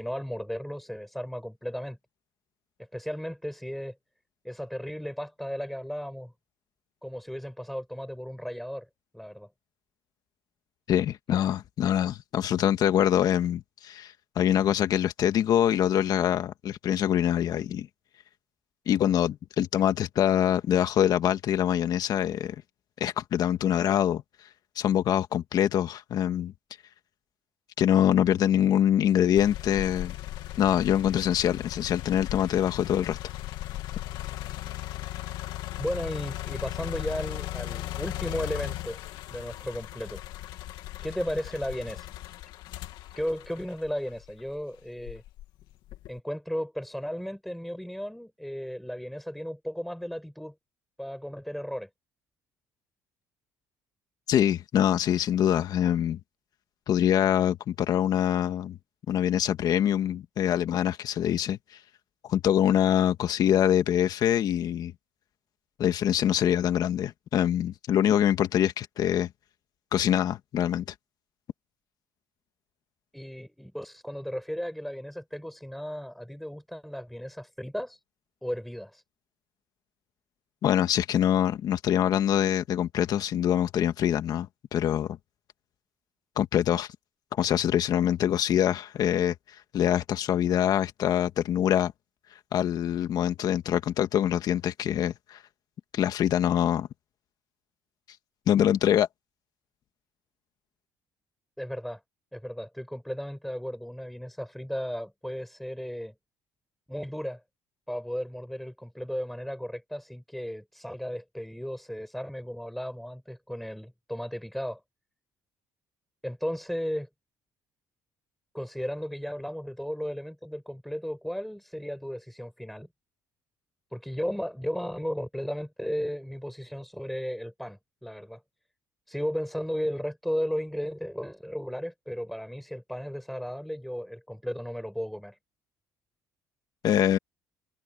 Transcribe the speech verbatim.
no al morderlo se desarma completamente. Especialmente si es esa terrible pasta de la que hablábamos, como si hubiesen pasado el tomate por un rallador, la verdad. Sí, no, no, no, absolutamente de acuerdo. Em, hay una cosa que es lo estético y lo otro es la, la experiencia culinaria. Y, y cuando el tomate está debajo de la palta y de la mayonesa, eh, es completamente un agrado. Son bocados completos, em, que no, no pierden ningún ingrediente. No, yo lo encuentro esencial, esencial tener el tomate debajo de todo el resto. Bueno, y, y pasando ya al, al último elemento de nuestro completo. ¿Qué te parece la vienesa? ¿Qué, qué opinas de la vienesa? Yo eh, encuentro personalmente, en mi opinión, eh, la vienesa tiene un poco más de latitud para cometer errores. Sí, no, sí, sin duda. Em, podría comparar una, una vienesa premium, eh, alemanas que se le dice, junto con una cocida de P F y la diferencia no sería tan grande. Em, lo único que me importaría es que esté cocinada realmente. Y, y pues, cuando te refieres a que la vienesa esté cocinada, ¿a ti te gustan las vienesas fritas o hervidas? Bueno, si es que no, no estaríamos hablando de, de completos, sin duda me gustarían fritas, ¿no? Pero completos, como se hace tradicionalmente cocidas, eh, le da esta suavidad, esta ternura al momento de entrar en contacto con los dientes que la frita no, no te lo entrega. Es verdad, es verdad, estoy completamente de acuerdo. Una vienesa frita puede ser eh, muy dura para poder morder el completo de manera correcta sin que salga despedido, se desarme, como hablábamos antes con el tomate picado. Entonces, considerando que ya hablamos de todos los elementos del completo, ¿cuál sería tu decisión final? Porque yo, ma- yo mantengo completamente mi posición sobre el pan, la verdad. Sigo pensando que el resto de los ingredientes pueden ser regulares, pero para mí, si el pan es desagradable, yo el completo no me lo puedo comer. Eh,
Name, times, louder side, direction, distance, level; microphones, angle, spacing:
voice 1, 0.0-2.0 2.9-4.0 4.4-6.3 7.0-8.9 9.1-9.5 35.8-39.0 39.3-40.2 41.0-42.1 43.2-45.2 46.1-50.5 51.0-51.9 73.1-78.0 78.4-79.0 101.6-102.0 102.3-106.1 106.9-107.4 107.9-114.8 116.2-117.1 118.5-122.9 123.9-128.4 129.1-135.4, equal, ahead, 5.6 m, -35 dB
voice 2, 10.9-17.9 18.9-22.6 23.0-24.2 24.8-26.5 27.8-30.1 30.6-33.2 54.3-56.2 56.9-58.8 59.1-61.6 62.3-64.9 65.8-69.3 69.9-70.9 80.6-84.5 84.7-85.2 86.4-86.9 87.4-89.3 89.7-91.9 92.5-95.4 95.9-96.9 98.5-99.1 136.8-137.2, left 10 dB, 60° left, 1.8 m, -24 dB
sound 1, 29.4-44.4 45.0-46.2, left 15 dB, 80° left, 2.6 m, -37 dB
cardioid pair, 110°, 8 cm